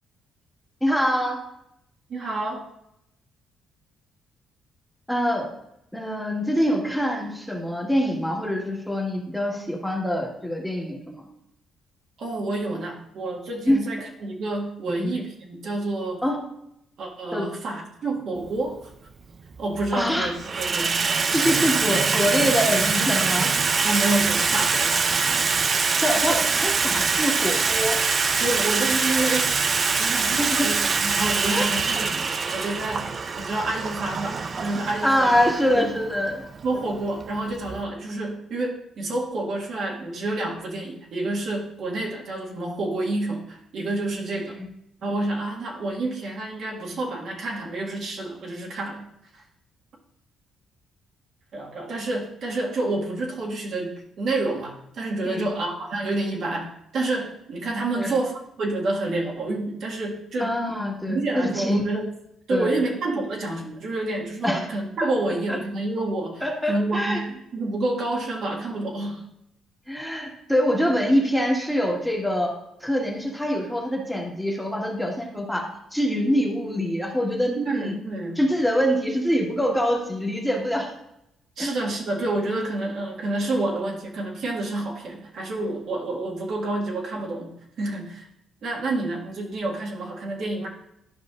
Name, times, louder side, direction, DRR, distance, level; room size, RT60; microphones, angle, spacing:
voice 1, 0.8-1.4 5.1-5.5 5.9-11.2 13.7-13.8 15.0-15.1 16.2-16.4 17.3-17.4 19.9-20.3 21.3-23.6 26.0-28.0 30.4-30.7 31.5-31.7 35.0-36.4 55.2-55.5 57.9-58.2 60.4-61.8 62.5-62.8 64.4-64.6 66.4-67.2 69.9-72.5 72.8-75.6 75.9-77.9 78.4-80.9 81.6-81.8, equal, ahead, -1 dB, 1.5 m, -24 dB
voice 2, 2.1-2.6 12.2-16.2 17.0-18.9 19.6-21.0 23.8-25.5 28.4-33.1 33.4-35.3 35.7-35.9 36.6-44.6 45.0-49.1 49.3-49.4 51.5-60.5 61.1-62.1 62.5-69.2 77.6-78.4 81.6-87.5 87.8-88.3 88.6-90.7, right 2 dB, 65° right, -2 dB, 1.7 m, -28 dB
Water tap faucet / Sink (filling or washing), 18.5-18.6 19.5-19.9 20.2-37.8, right 5 dB, 40° right, 0.5 m, -24 dB
12.0 x 5.3 x 2.5 m, 0.80 s
cardioid pair, 105°, 0 cm